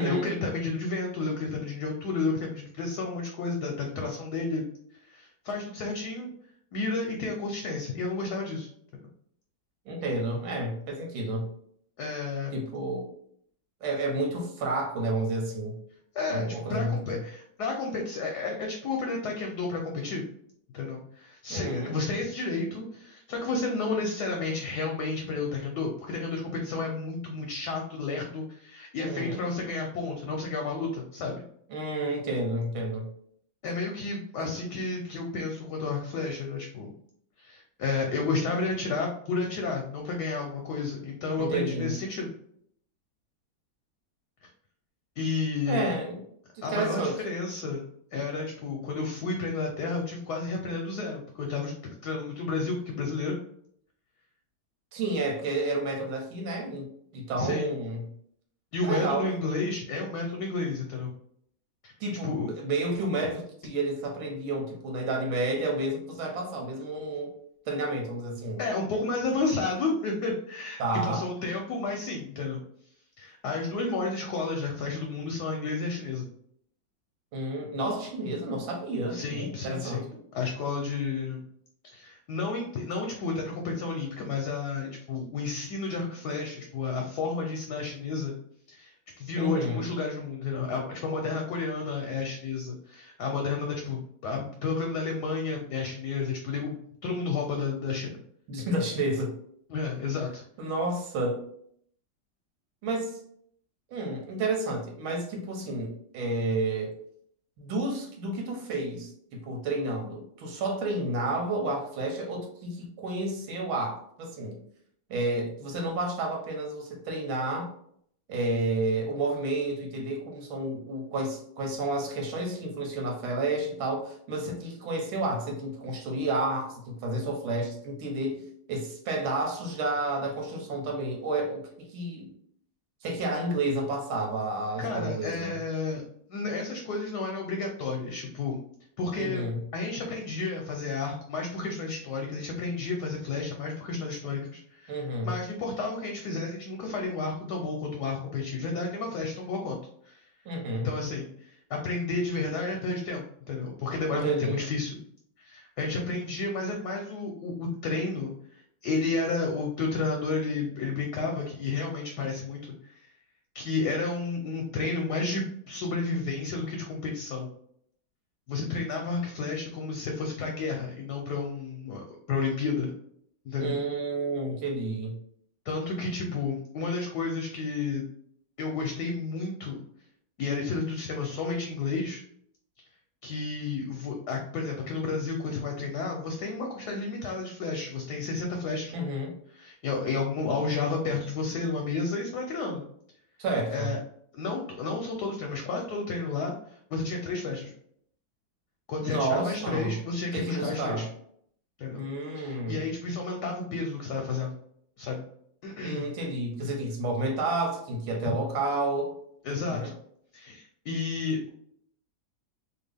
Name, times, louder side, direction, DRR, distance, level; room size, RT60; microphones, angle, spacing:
voice 1, 0.0-4.7 5.0-6.3 6.7-8.7 12.0-12.5 16.1-20.2 20.7-31.4 33.6-36.9 37.4-42.3 45.2-45.9 46.6-47.8 48.1-51.7 52.0-53.3 57.4-57.7 58.7-61.1 61.8-61.9 62.2-62.5 68.6-72.6 73.2-76.3 79.1-80.0 80.3-81.4 81.8-88.3 88.7-96.8 97.0-98.2 99.7-100.4 134.8-136.0 136.3-138.6 139.0-139.4 139.7-149.8 150.0-150.3 150.8-155.0 155.4-163.1 163.5-167.5 168.5-172.9 173.4-173.7 175.7-178.0 178.6-179.8 180.4-182.2 183.2-192.8 193.7-194.0 194.3-197.7 198.9-201.1 201.8-202.0 202.3-204.5 205.0-205.3 205.6-206.1 208.2-208.3 209.4-209.9 210.3-211.5, left 4 dB, 70° left, 1 dB, 1.0 m, -31 dB
voice 2, 9.9-11.5 12.5-13.1 13.8-15.8 16.3-17.0 21.5-21.9 29.0-29.4 31.7-33.1 41.4-42.0 45.7-46.2 46.6-47.2 54.9-58.1 58.8-59.3 62.0-67.3 67.7-68.6 70.8-71.2 77.3-80.2 89.4-89.9 98.5-99.4 100.6-101.4 102.8-103.2 103.9-106.9 107.6-114.6 115.1-117.7 118.3-132.3 133.0-135.5 139.2-139.6 144.9-145.3 150.5-150.9 154.1-154.6 173.6-175.2 188.9-189.3 193.4-193.9 199.0-200.0 200.3-201.1 201.9-202.9 205.8-209.2 209.7-209.9, right 2 dB, 90° right, 1 dB, 1.7 m, -30 dB
3.6 x 2.3 x 3.3 m, 0.65 s
omnidirectional pair, 2.1 m